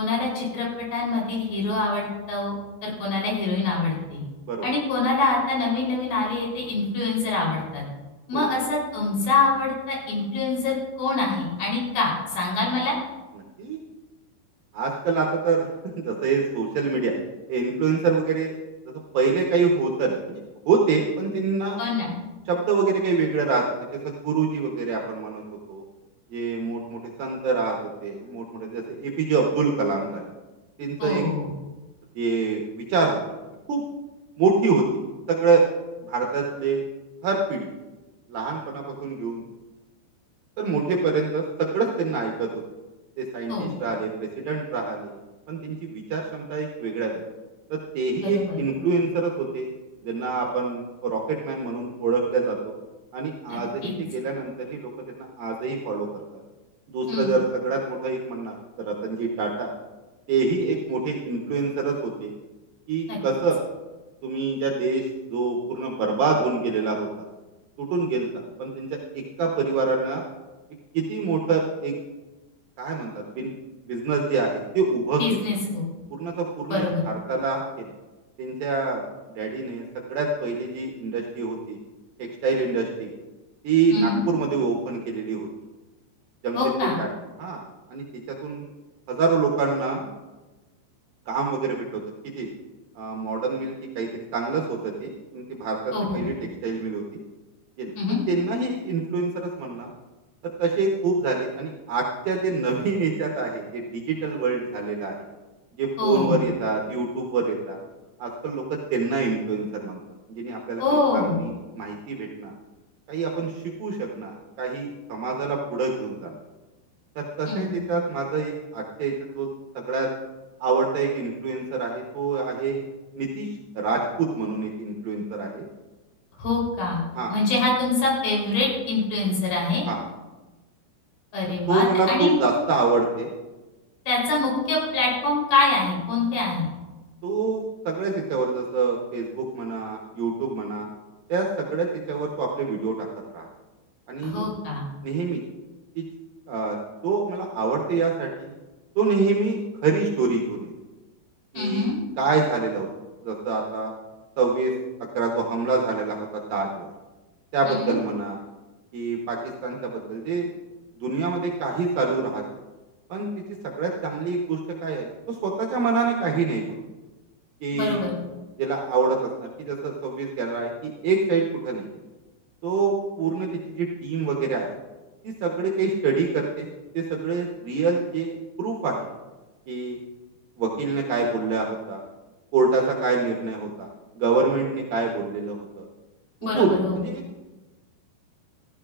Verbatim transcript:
कोणाला चित्रपटांमधील हिरो आवडतो, तर कोणाला हिरोईन आवडते बरोबर. आणि कोणाला आता नवीन-नवीन आले ते इन्फ्लुएन्सर आवडतात. हो. मग असा तुमचा आवडता इन्फ्लुएन्सर कोण आहे आणि का? सांगाल मला? नक्की. आजकाल आता तर जसं हे सोशल मीडिया, इन्फ्लुएन्सर वगैरे जसं पहिले काही होतं ना, म्हणजे होते, पण त्यांना हो ना. शब्द वगैरे काही वेगळे राहत होते. जसं गुरुजी वगैरे आपण म्हणत होतो. जे मोठमोठे संत राहत होते, मोठमोठे जसे एपीजे अब्दुल कलाम झाले. त्यांचं एक हो. जे विचार होते, ते खूप मोठी होती. सगळं भारतातले हर पिढी, लहानपणापासून घेऊन तर मोठेपर्यंत सगळंच त्यांना ऐकत होते. ते हो. सायंटिस्ट राहिले, प्रेसिडेंट राहिले, पण त्यांची विचारक्षमता एक वेगळ्या आहे. तर तेही एक बरोबर. इन्फ्लुएन्सरच होते, ज्यांना आपण रॉकेट मॅन म्हणून ओळखले जातो. आणि आजही ते नक्कीच. गेल्यानंतरही लोक त्यांना आजही फॉलो करतात. दुसरं हं. जर सगळ्यात मोठं एक म्हणणार तर रतनजी टाटा, तेही एक मोठे इन्फ्लुएन्सरच होते. की कसं नक्कीच. तुम्ही ज्या देश जो पूर्ण बर्बाद होऊन गेलेला होता, तुटून गेलता, पण त्यांच्या एका परिवारानं एक किती मोठं एक काय म्हणतात बिझनेस जे आहे ते उभं केलं. बिझनेस हो. पूर्णचं पूर्ण बरोबर. भारताला केलं. त्यांच्या डॅडीने सगळ्यात पहिली जी इंडस्ट्री होती, टेक्सटाईल इंडस्ट्री, ती हं. नागपूरमध्ये ओपन केलेली होती. हो का? जमशेदजी टाटा हां. आणि त्याच्यातून हजारो लोकांना काम वगैरे भेटवतं. किती मॉडर्न मिल की काहीतरी चांगलंच होतं ते. पण ती हो, भारतातली पहिली हो. टेक्सटाईल मिल होती. केली. हं, तर हं. त्यांनाही इन्फ्लुएन्सरच म्हणणार. तर तसे खूप झाले आणि आजच्या जे नवीन ह्याच्यात आहे, जे डिजिटल वर्ल्ड झालेलं आहे, जे फोनवर हो. येतात, YouTubeवर येतात. आजकाल लोकं त्यांना इन्फ्लुएन्सर म्हणतात. जेणे आपल्याला काही चांगली हो. माहिती भेटणार, काही आपण शिकू शकणार, काही समाजाला पुढे घेऊन जाणार. तर तशाच हं. ह्याच्यात माझं एक आजच्या ह्याच्यात जो सगळ्यात आवडता एक इन्फ्लुएन्सर आहे, तो आहे नितीश राजपूत म्हणून एक इन्फ्लुएन्सर आहे. हो का? हां, म्हणजे हा तुमचा फेव्हरेट इन्फ्लुएन्सर आहे? हां. अरे तो वाह! मला आणि खूप जास्त आवडते. त्याचा मुख्य प्लॅटफॉर्म काय आहे? कोणते आहे? तो सगळ्याच ह्याच्यावर जसं Facebook म्हणा, YouTube म्हणा, त्या सगळ्याच ह्याच्यावर तो आपले व्हिडिओ टाकत राहतो. आणि हो का? नेहमी ती अ, तो मला आवडते यासाठी, तो नेहमी खरी स्टोरी घेऊन येतो, हं, हं. की काय झालेलं होतं. जसं आता सव्वीस अकरा जो हमला झालेला होता दादर, त्याबद्दल हं. म्हणा, की पाकिस्तानच्या बद्दल जे दुनियामध्ये काही चालू राहते. पण तिची सगळ्यात चांगली एक गोष्ट काय आहे, तो स्वतःच्या मनाने काही नाही बोलत. की बरोबर. ज्याला आवडत असणार, की जसं सव्वीस केला आहे, की एक साईड कुठं नाही. तो पूर्ण त्याची जी टीम वगैरे आहे, ती सगळे काही स्टडी करते. ते सगळे रिअल जे प्रूफ आहे, की वकीलने काय बोलला होता, कोर्टाचा काय निर्णय होता, गव्हर्नमेंटने काय बोललेलं होतं. कुठून बरोबर. हो. म्हणजे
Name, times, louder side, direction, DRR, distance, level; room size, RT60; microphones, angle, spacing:
voice 1, 0.0-2.6 2.8-4.2 4.6-7.8 8.3-13.0 21.8-22.1 31.0-31.5 43.5-43.7 48.1-48.6 53.5-53.9 57.1-57.3 63.1-63.2 75.2-75.9 76.7-77.0 83.9-84.2 86.6-87.0 95.9-96.2 98.0-98.2 106.0-106.5 110.8-111.4 117.5-117.7 126.4-127.0 127.3-129.8 131.3-132.4 134.1-136.7 144.2-144.8 151.5-152.0 157.7-158.0 167.7-168.1 186.4-187.0, left 3 dB, 80° left, -3 dB, 6.0 m, -25 dB
voice 2, 14.7-15.7 16.0-17.1 17.5-18.5 18.9-20.4 20.7-21.8 22.5-23.7 23.9-25.8 26.3-30.3 30.8-31.2 32.2-33.2 33.7-33.8 34.4-35.6 36.0-36.8 37.2-37.7 38.3-39.4 40.6-42.5 43.2-45.1 45.5-47.2 47.7-49.7 50.0-52.7 53.1-54.9 55.2-56.1 56.3-56.4 56.9-59.7 60.3-62.3 62.9-63.6 64.2-67.1 67.8-70.2 70.9-71.9 72.8-73.5 73.9-75.4 76.1-77.9 78.4-79.1 79.4-79.8 80.1-81.8 82.2-83.1 83.6-85.5 86.4-86.6 87.0-87.1 87.4-87.6 87.9-88.7 89.1-90.1 91.3-92.0 92.4-92.5 93.0-96.3 96.6-97.2 97.8-97.9 98.3-99.9 100.6-105.2 105.8-107.8 108.2-110.0 110.3-112.5 113.1-116.4 117.2-119.5 119.8-120.1 120.6-122.8 123.2-123.5 123.8-125.7 127.2-127.3 129.9-130.0 131.7-133.3 137.2-140.9 141.3-143.1 143.3-143.5 144.1-144.5 145.0-145.4 146.0-146.1 146.5-146.8 147.0-148.5 149.0-150.7 151.5-151.9 152.2-152.9 153.2-153.9 154.4-154.7 155.1-156.9 157.5-158.4 158.9-160.5 161.0-162.4 163.1-166.8 167.6-168.0 168.6-171.9 172.6-174.7 175.2-176.7 176.9-179.0 179.7-180.0 180.6-182.0 182.5-183.9 184.2-185.9 186.4-187.2, right 4 dB, 75° right, 0 dB, 2.1 m, -26 dB
15.5 x 14.5 x 2.4 m, 1.2 s
omnidirectional pair, 5.5 m